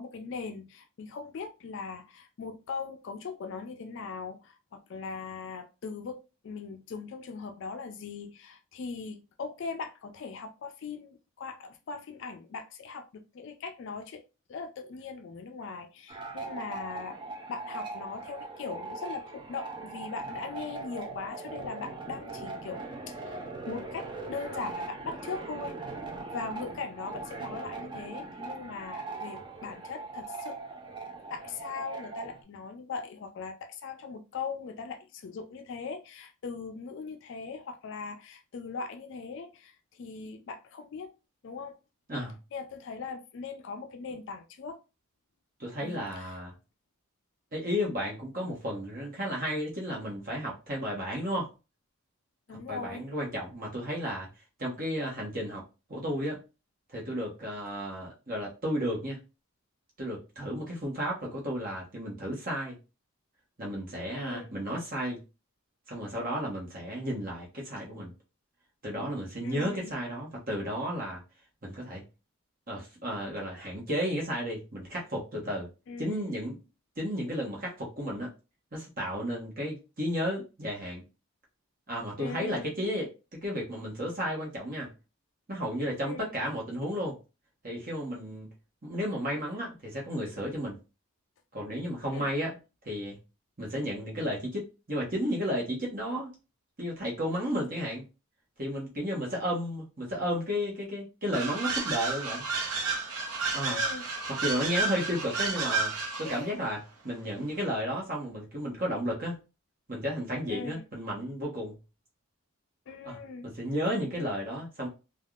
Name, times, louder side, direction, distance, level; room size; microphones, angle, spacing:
voice 1, 0.0-14.2 14.5-17.2 17.5-25.7 26.3-30.6 31.3-41.1 41.4-41.8 42.5-44.8 45.8-46.4 52.5-53.0 64.1-64.5 69.4-70.0 75.9-76.3 82.2-82.7 86.0-86.3 92.1-92.3 103.6-104.0 106.2-106.6 110.5-110.8 112.9-113.5, left 5 dB, 55° left, 0.3 m, -40 dB
sound 1, 16.1-32.4, right 3 dB, 20° right, 0.4 m, -40 dB
voice 2, 45.6-46.5 47.5-51.5 52.7-54.3 54.6-55.6 55.9-56.4 56.9-59.2 60.0-62.8 63.6-65.2 65.9-68.1 68.8-71.2 71.6-72.0 72.7-75.7 76.0-76.6 77.0-78.3 78.7-81.0 81.9-83.1 83.4-84.9 85.5-87.1 87.6-88.5 88.8-90.7 91.5-92.6 92.8-93.2 93.6-94.6 94.9-96.3 96.8-98.0 98.6-102.4 103.5-103.8 104.3-105.9 106.2-109.4 109.9-111.7 113.0-113.2 113.4-114.9, equal, 40° right, 1.1 m, -33 dB
sound 2, 101.3-106.5, right 4 dB, 85° right, 0.7 m, -31 dB
3.4 x 2.3 x 2.4 m
head